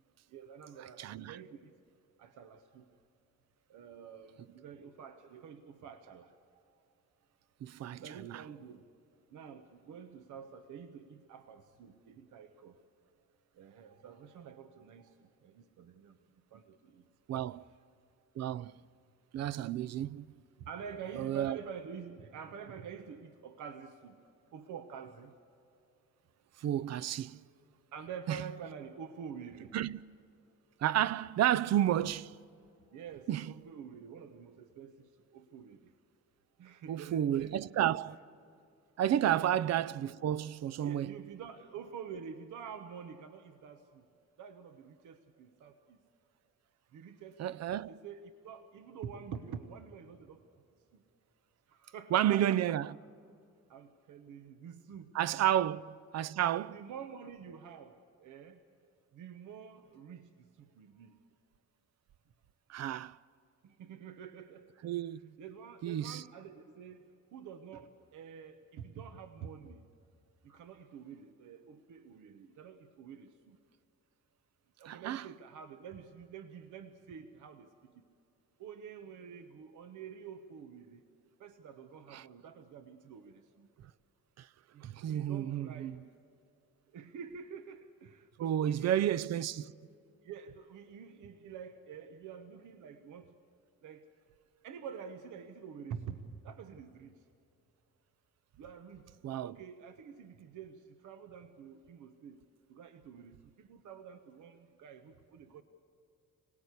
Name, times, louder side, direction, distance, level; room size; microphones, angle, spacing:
voice 1, 0.3-1.7 2.2-2.8 3.7-6.3 7.9-8.8 9.3-12.7 13.6-16.2 16.5-17.0 17.3-17.8 18.5-18.6 20.0-20.1 20.6-24.1 24.5-25.3 27.2-27.3 27.9-29.8 31.9-32.1 32.9-35.9 36.6-37.9 39.3-39.5 40.8-44.0 44.4-46.0 46.9-50.4 51.7-52.6 53.7-55.1 55.5-55.7 56.7-58.6 59.1-61.1 63.6-65.0 65.4-67.0 67.3-69.9 70.4-73.6 74.8-77.7 77.9-78.0 78.6-81.0 81.4-83.7 84.7-86.0 86.9-89.5 90.2-93.3 93.8-94.0 94.6-97.2 98.6-99.1 99.4-102.4 102.7-105.6, right 7 dB, 80° right, 1.1 m, -48 dB
voice 2, 1.0-1.4 7.6-8.4 17.3-17.6 18.4-18.7 19.3-20.2 21.2-21.6 26.6-27.4 28.3-28.4 29.7-30.0 30.8-32.3 33.3-33.5 36.9-38.2 39.0-41.2 47.4-48.0 52.1-52.9 55.1-55.8 56.1-56.8 62.7-63.2 64.8-65.3 65.8-66.2 74.9-75.3 82.1-82.3 84.4-84.5 84.8-86.0 88.4-89.7 99.2-99.5, right 11 dB, 60° right, 0.5 m, -31 dB
26.0 x 18.0 x 8.3 m
cardioid pair, 90°, 30 cm